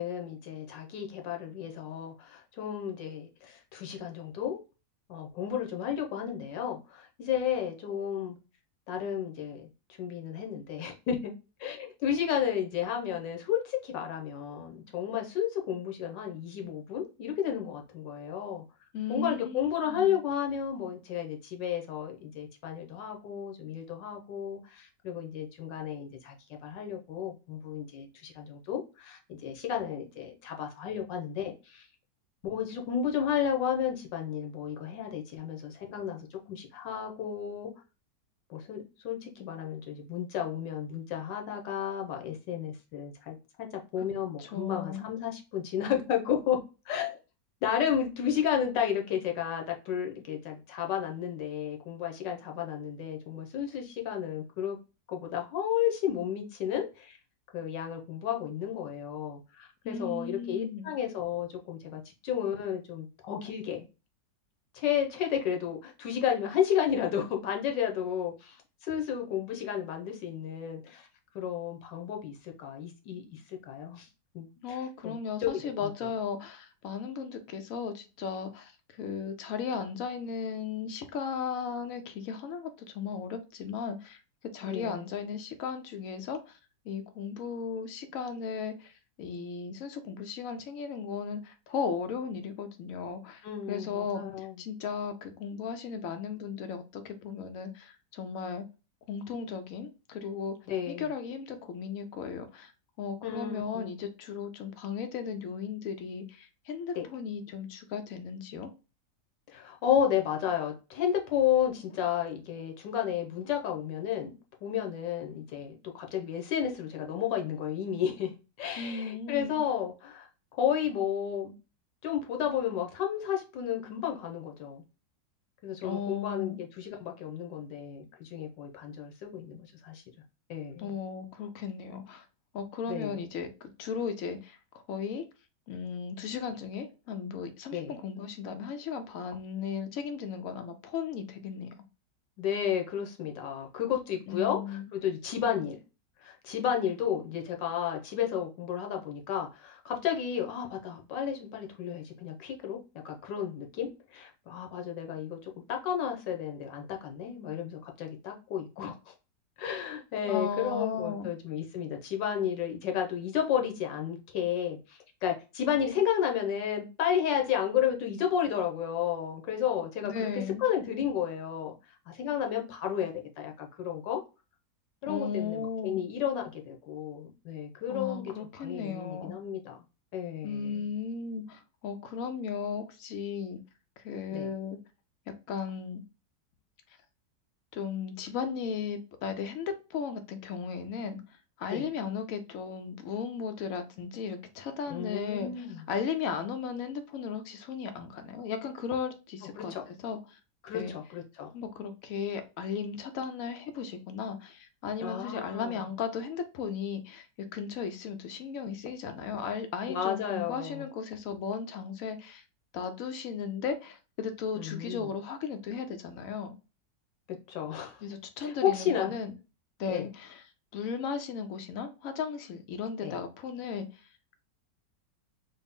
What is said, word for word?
음 이제 자기 계발을 위해서 좀 이제 두 시간 정도 어 공부를 좀 하려고 하는데요. 이제 좀 나름 이제 준비는 했는데 두 시간을 이제 하면은 솔직히 말하면 정말 순수 공부 시간 한 이십오 분 이렇게 되는 것 같은 거예요. 뭔가 이렇게 공부를 음. 하려고 하면 뭐 제가 이제 집에서 이제 집안일도 하고 좀 일도 하고 그리고 인제 중간에 인제 자기 계발하려고 공부 인제 두 시간 정도 이제 시간을 이제 잡아서 하려고 하는데 뭐 이제 좀 공부 좀 하려고 하면 집안일 '뭐 이거 해야 되지.' 하면서 생각나서 쪼끔씩 하고 뭐 솔 솔직히 말하면 좀 이제 문자 오면 문자하다가 막 SNS 살 살짝 보면 뭐 금방 한 그쵸. 삼사십 분 지나가고 나름 두 시간은 딱 이렇게 제가 딱 불 이렇게 딱 잡아 놨는데 공부할 시간 잡아 놨는데 정말 순수 시간은 그럴 거보다 훨씬 못 미치는 그 양을 공부하고 있는 거예요. 그래서 이렇게 음. 일상에서 쪼끔 제가 집중을 좀 더 길게 최 최대 그래도 두 시간이면 한 시간이라도 반절이라도 순수 공부 시간을 만들 수 있는 그런 방법이 있을까 있 이 있을까요? 음 어 좀 그럼요. 걱정이 사실 되더라고요. 맞아요. 많은 분들께서 진짜 그 자리에 앉아 있는 시간을 길게 하는 것도 정말 어렵지만 그 자리에 네. 앉아 있는 시간 중에서 이 공부 시간을 이 순수 공부 시간을 챙기는 거는 더 어려운 일이거든요. 음 그래서 맞아요. 진짜 그 공부하시는 많은 분들의 어떻게 보면은 정말 공통적인 그리고 네. 해결하기 힘든 고민일 거예요. 어 그러면 음. 이제 주로 좀 방해되는 요인들이 네. 핸드폰이 좀 주가 되는지요? 어 네 맞아요. 핸드폰 진짜 이게 중간에 문자가 오면은 보면은 이제 또 갑자기 SNS로 제가 넘어가 있는 거예요 이미. 음. 그래서 거의 뭐 좀 보다 보면 막 삼사십 분은 금방 가는 거죠. 그래서 저는 공부하는 어. 게 두 시간밖에 없는 건데 그중에 거의 반절을 쓰고 있는 거죠 사실은. 예. 어 그렇겠네요. 어 그러면 네. 이제 그 주로 이제 거의 음 두 시간 중에 한 뭐 삼십 분 네. 공부하신 다음에 한 시간 반을 책임지는 건 아마 폰이 되겠네요. 네 그렇습니다. 그것도 있고요. 음. 그리고 또 이제 집안일. 집안일도 이제 제가 집에서 공부를 하다 보니까 갑자기 '아 맞다. 빨래 좀 빨리 돌려야지 그냥 퀵으로.' 약간 그런 느낌? '아 맞아. 내가 이거 쪼끔 닦아 놨어야 되는데 안 닦았네.' 막 이러면서 갑자기 닦고 있고. 예 그런 아. 것도 좀 있습니다. 집안일을 제가 또 잊어버리지 않게 그러니까 집안일이 생각나면은 '빨리 해야지.' 안 그러면 또 잊어버리더라고요. 그래서 제가 그렇게 네. 습관을 들인 거예요. '아 생각나면 바로 해야 되겠다.' 약간 그런 거? 그런 것 때문에 막 어. 괜히 일어나게 되고 네 아 그런 게 좀 방해 요인이긴 그렇겠네요. 합니다. 예. 음. 어 그러면 혹시 네. 그 약간 좀 집안일보다 이제 핸드폰 같은 경우에는 네. 알림이 안 오게 좀 무음 모드라든지 이렇게 차단을 음. 알림이 안 오면 핸드폰으로 혹시 손이 안 가나요? 약간 그럴 수도 어 있을 것 그렇죠. 같아서 네 그렇죠, 그렇죠. 한번 그렇게 알림 차단을 해 보시거나 아니면 사실 알람이 아. 안 가도 핸드폰이 이 근처에 있으면 또 신경이 쓰이잖아요. 알 아예 좀 공부하시는 맞아요. 곳에서 먼 장소에 놔두시는데 근데 또 음. 주기적으로 확인을 또 해야 되잖아요. 그쵸. 그래서 추천드리는 혹시나 거는 네 네. 물 마시는 곳이나 화장실 이런 네. 데다가 폰을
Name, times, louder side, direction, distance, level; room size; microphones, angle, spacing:
voice 1, 0.0-4.6 5.1-8.4 8.9-9.7 10.0-11.3 11.6-18.6 19.1-31.9 32.4-37.7 38.5-46.6 46.9-47.2 47.6-54.8 55.1-57.2 57.5-63.9 64.7-68.6 68.8-71.1 71.3-74.1 74.3-74.5 75.0-75.9 84.6-85.1 93.4-94.6 100.7-101.0 103.2-104.0 106.9-107.1 109.5-114.3 114.6-118.3 118.6-120.3 120.6-121.5 122.0-124.8 125.6-130.0 130.5-130.9 132.9-133.2 137.7-137.9 142.4-145.8 146.2-152.8 153.0-159.1 159.6-171.7 172.1-174.2 175.0-179.8 180.1-180.8 184.3-184.5 191.7-191.9 194.9-195.8 199.6-199.8 200.6-201.5 205.0-205.8 209.9-210.8 214.5-215.1 217.5-218.0 218.4-219.1 219.9-220.0 223.0-223.1, left 9 dB, 85° left, 1.4 m, -32 dB
voice 2, 18.9-20.2 44.0-44.1 44.4-45.1 59.8-60.9 74.6-84.2 84.5-86.6 86.8-88.9 89.2-98.7 99.1-100.5 100.9-102.7 103.0-108.7 118.8-119.6 125.8-126.6 130.8-132.2 132.5-134.6 134.9-135.2 135.7-141.7 144.3-144.9 160.3-161.3 170.0-170.6 175.1-176.0 177.9-179.3 180.4-183.6 184.0-184.8 185.3-186.0 187.7-191.2 191.6-200.4 200.7-200.9 201.5-212.4 212.7-216.5 218.0-219.3 219.8-220.4 220.7-224.1, left 6 dB, 65° left, 0.8 m, -36 dB
4.0 x 2.0 x 3.4 m
omnidirectional pair, 1.9 m